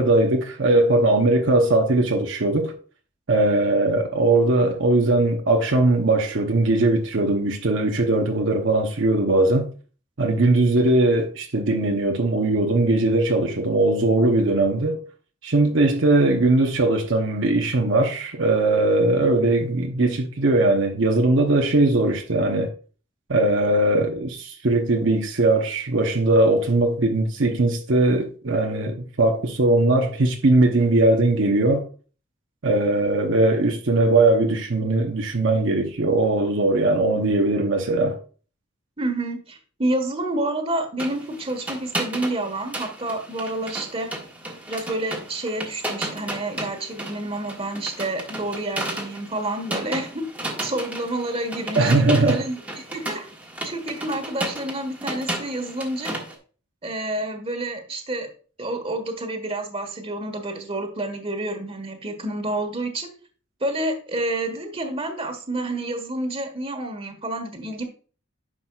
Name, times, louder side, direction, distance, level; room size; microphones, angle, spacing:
voice 1, 0.0-2.7 3.3-9.7 10.2-15.0 15.4-22.7 23.3-31.9 32.6-38.2 51.8-52.4, right 2 dB, 65° right, 0.9 m, -20 dB
voice 2, 39.0-44.1 44.7-50.2 50.6-53.2 53.6-56.1 56.8-58.3 58.6-63.1 63.6-67.9, right 1 dB, 30° right, 1.4 m, -29 dB
sound 1, 41.0-56.3, right 1 dB, 5° right, 1.4 m, -34 dB
9.9 x 6.1 x 2.4 m
head